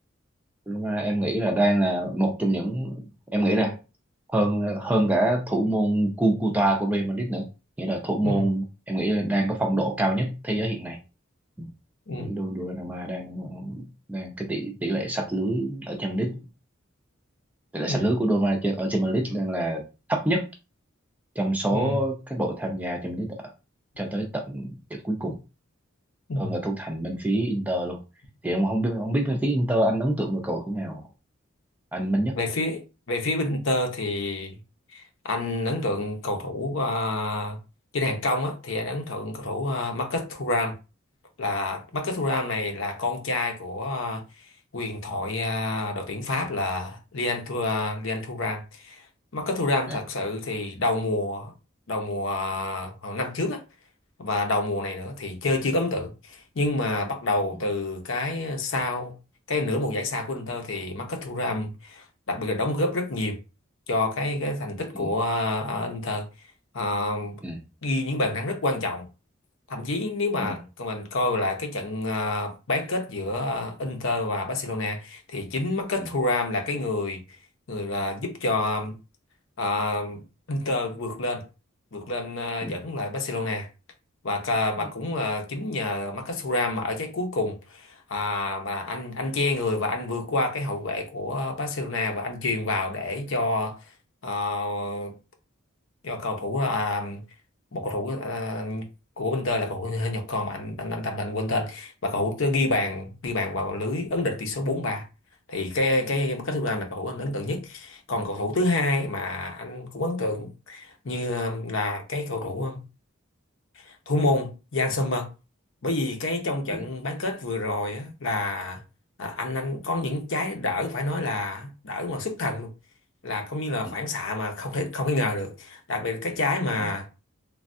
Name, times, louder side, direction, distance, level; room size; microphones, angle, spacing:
voice 1, 0.7-3.1 3.3-3.8 4.3-7.5 7.8-11.0 11.6-11.7 12.1-16.4 17.7-20.5 21.4-23.4 24.0-25.4 26.4-28.0 28.4-31.1 31.9-32.3 49.9-50.0 64.9-65.1 67.4-67.6 70.4-70.5 82.6-82.7 84.8-84.9 116.7-116.8 123.8-123.9 126.8-126.9, right 1 dB, 5° right, 0.4 m, -26 dB
voice 2, 32.3-32.8 33.1-34.6 34.9-37.6 37.9-40.8 41.4-49.1 49.3-51.5 51.9-53.6 54.2-59.1 59.5-63.4 63.9-66.3 66.7-67.4 67.8-69.1 69.7-77.4 77.7-78.9 79.6-81.5 81.9-83.7 84.2-93.9 94.2-95.2 96.0-97.2 97.7-98.8 99.2-105.1 105.5-112.8 113.8-115.3 115.8-118.8 119.2-122.7 123.2-127.1, left 2 dB, 65° left, 0.7 m, -28 dB
3.3 x 2.3 x 2.6 m
head